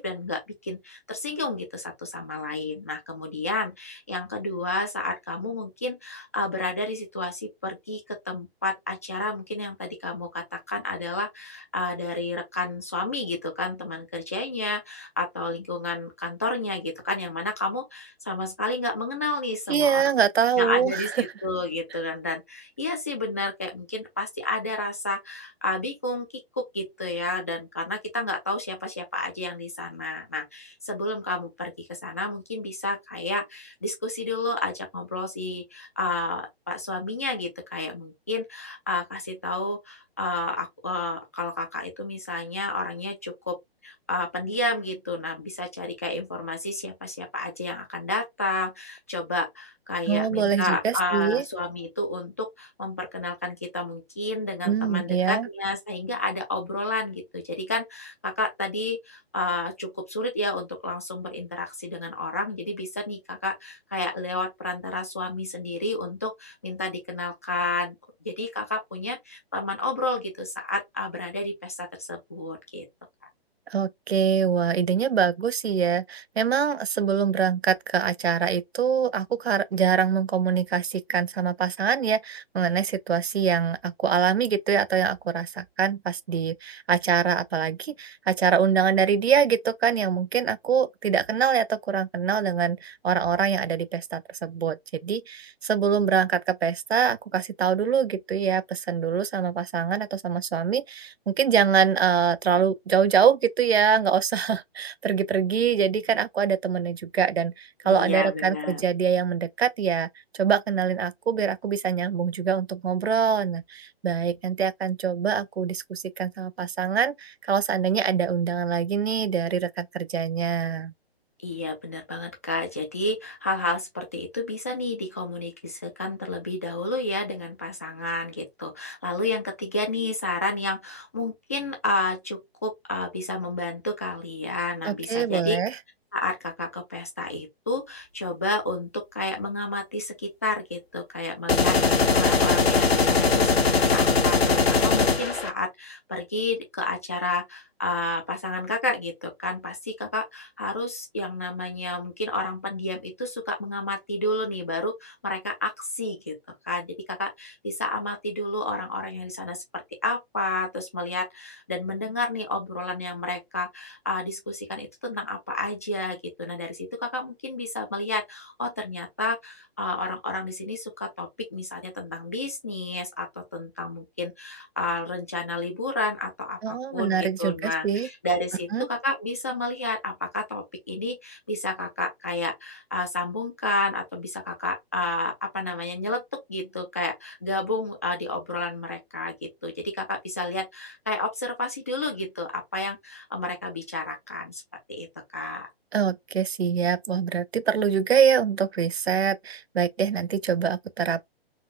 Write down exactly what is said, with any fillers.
dan nggak bikin tersinggung gitu satu sama lain. Nah, kemudian yang kedua, saat kamu mungkin, eee, berada di situasi pergi ke tempat acara mungkin yang tadi kamu katakan adalah, eee, dari rekan suami gitu kan, teman kerjanya, atau lingkungan kantornya gitu kan, yang mana kamu sama sekali nggak mengenal nih Iya, semua orang nggak tahu. yang ada di situ gitu kan. Dan iya sih benar, kayak mungkin pasti ada rasa, eee, bingung, kikuk gitu ya, dan karena kita nggak tahu siapa-siapa aja yang di sana. Nah, sebelum kamu pergi ke sana mungkin bisa kayak diskusi dulu, ajak ngobrol si, eee, pak suaminya gitu, kayak mungkin, eee, kasih tahu, eee, ak eee, kalau Kakak itu misalnya orangnya cukup, eee, pendiam gitu. Nah, bisa cari kayak informasi siapa-siapa aja yang akan datang, coba Oh, kayak boleh minta, juga sih. eee, suami itu untuk memperkenalkan kita mungkin dengan Mmm, teman iya. dekatnya, sehingga ada obrolan gitu. Jadi kan Kakak tadi, eee, cukup sulit ya untuk langsung berinteraksi dengan orang, jadi bisa nih Kakak kayak lewat perantara suami sendiri untuk minta dikenalkan. Jadi Kakak punya teman obrol gitu saat, eee, berada di pesta tersebut gitu, Kak. Oke, wah idenya bagus sih ya. Memang sebelum berangkat ke acara itu aku kar jarang mengkomunikasikan sama pasangan ya mengenai situasi yang aku alami gitu ya atau yang aku rasakan pas di acara, apalagi acara undangan dari dia gitu kan yang mungkin aku tidak kenal ya atau kurang kenal dengan orang-orang yang ada di pesta tersebut. Jadi sebelum berangkat ke pesta aku kasih tahu dulu gitu ya, pesan dulu sama pasangan atau sama suami. Mungkin jangan, eee, terlalu jauh-jauh gitu ya, nggak usah pergi-pergi, jadi kan aku ada temennya juga dan kalau ada Iya rekan benar. kerja dia yang mendekat, ya coba kenalin aku biar aku bisa nyambung juga untuk ngobrol. Nah, baik, nanti akan coba aku diskusikan sama pasangan kalau seandainya ada undangan lagi nih dari rekan kerjanya. Iya, benar banget, Kak. Jadi, hal-hal seperti itu bisa nih dikomunikasikan terlebih dahulu ya dengan pasangan gitu. Lalu yang ketiga nih, saran yang mungkin uh, cukup uh, bisa membantu kalian. Nah, bisa Oke, jadi boleh. saat Kakak ke pesta itu, coba untuk kayak mengamati sekitar gitu, kayak melihat orang-orang yang di sana itu seperti apa. Atau mungkin saat pergi ke acara uh, pasangan Kakak gitu kan, pasti Kakak harus yang namanya mungkin orang pendiam itu suka mengamati dulu nih, baru mereka aksi gitu kan. Jadi Kakak bisa amati dulu orang-orang yang di sana seperti apa, terus melihat dan mendengar nih obrolan yang mereka uh, diskusikan itu tentang apa aja gitu. Nah dari situ Kakak mungkin bisa melihat, oh ternyata uh, orang-orang di sini suka topik misalnya tentang bisnis atau tentang mungkin uh, rencana liburan atau Oh, apapun menarik gitu. juga Nah sih. dari situ Mhm. Kakak bisa melihat apakah topik ini bisa Kakak kayak, eee, sambungkan atau bisa Kakak, eee, apa namanya, nyeletuk gitu, kayak gabung, eee, di obrolan mereka gitu. Jadi Kakak bisa lihat kayak observasi dulu gitu, apa yang, eee, mereka bicarakan, seperti itu, Kak. Oke, siap. Wah, berarti perlu juga ya untuk riset. Baik deh, nanti coba aku terapkan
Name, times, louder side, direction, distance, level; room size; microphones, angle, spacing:
voice 1, 0.0-20.0 20.6-26.3 26.6-43.6 43.8-68.0 68.2-72.9 107.8-108.8 121.4-135.6 136.1-156.4 156.6-186.2 186.5-194.6 194.9-195.1 195.3-195.7, left 2 dB, 15° left, 0.3 m, -30 dB
voice 2, 19.7-21.1 50.1-51.4 54.7-55.5 73.7-110.1 110.3-120.9 134.8-135.7 176.6-178.1 178.7-178.9 195.9-201.3, right 7 dB, 80° right, 0.5 m, -24 dB
sound 1, 141.5-145.5, left 4 dB, 70° left, 1.0 m, -20 dB
3.9 x 2.3 x 2.4 m
figure-of-eight pair, 130°, 31 cm